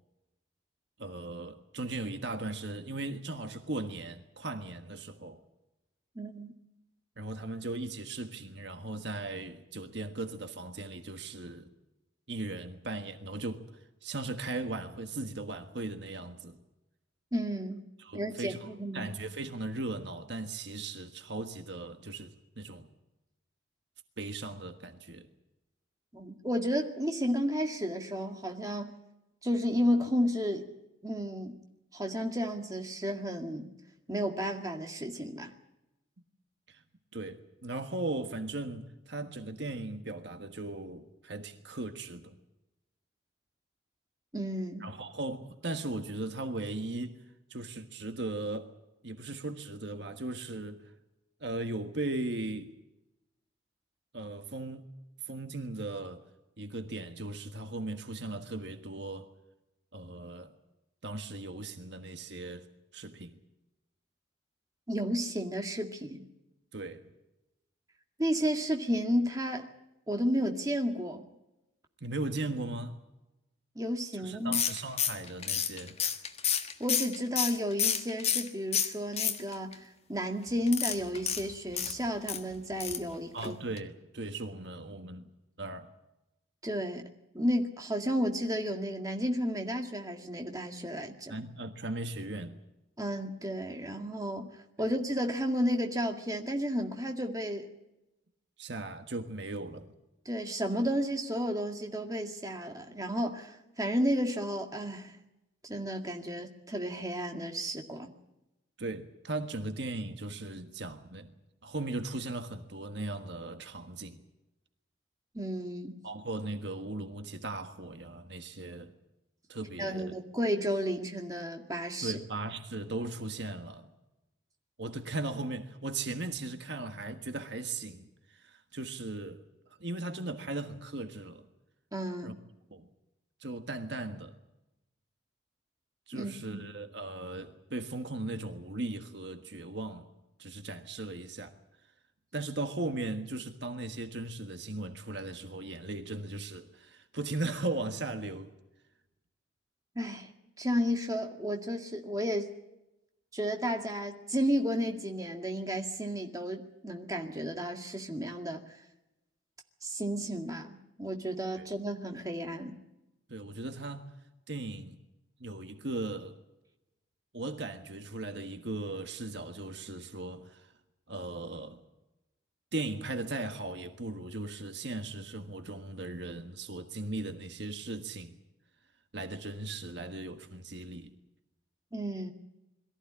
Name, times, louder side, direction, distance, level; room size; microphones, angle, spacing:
voice 1, 1.0-5.4 7.2-11.7 12.3-16.6 18.0-18.7 18.9-22.9 24.2-25.3 36.7-36.8 37.1-42.4 44.8-47.2 47.5-48.7 49.0-50.9 51.4-52.7 54.1-54.9 55.2-56.2 56.6-59.3 59.9-60.5 61.0-62.7 62.9-63.4 66.7-67.1 72.0-73.0 74.1-76.0 83.3-85.3 85.6-85.9 91.3-92.6 94.8-94.9 98.6-99.9 108.8-111.3 111.6-114.2 116.0-118.9 119.5-120.2 122.0-123.9 124.8-129.4 129.7-131.5 132.2-132.3 132.7-132.9 133.4-134.4 136.1-140.1 140.4-141.6 142.3-148.5 161.6-161.7 163.3-164.1 164.5-164.9 165.4-166.4 167.3-170.7 171.1-171.8 172.7-178.4 179.1-181.1, right 2 dB, 60° right, 1.5 m, -38 dB
voice 2, 6.2-6.5 17.3-17.8 18.1-19.1 26.1-28.9 29.4-30.7 31.0-31.6 31.9-33.7 34.1-35.5 44.3-44.8 64.9-66.3 68.2-69.7 70.1-71.2 73.8-74.6 76.8-83.5 86.6-87.0 87.3-91.3 93.0-94.5 94.8-97.7 100.3-105.2 105.6-108.1 115.3-116.0 119.8-122.2 131.9-132.4 136.1-136.6 150.0-150.3 150.6-152.5 153.3-158.8 159.8-162.8 181.9-182.3, equal, 20° right, 2.0 m, -32 dB
sound 1, 74.5-78.5 78.7-79.7 80.7-82.4 82.8-83.1 83.4-83.5 83.8-83.9, left 8 dB, 30° left, 1.6 m, -30 dB
22.5 x 15.0 x 9.8 m
head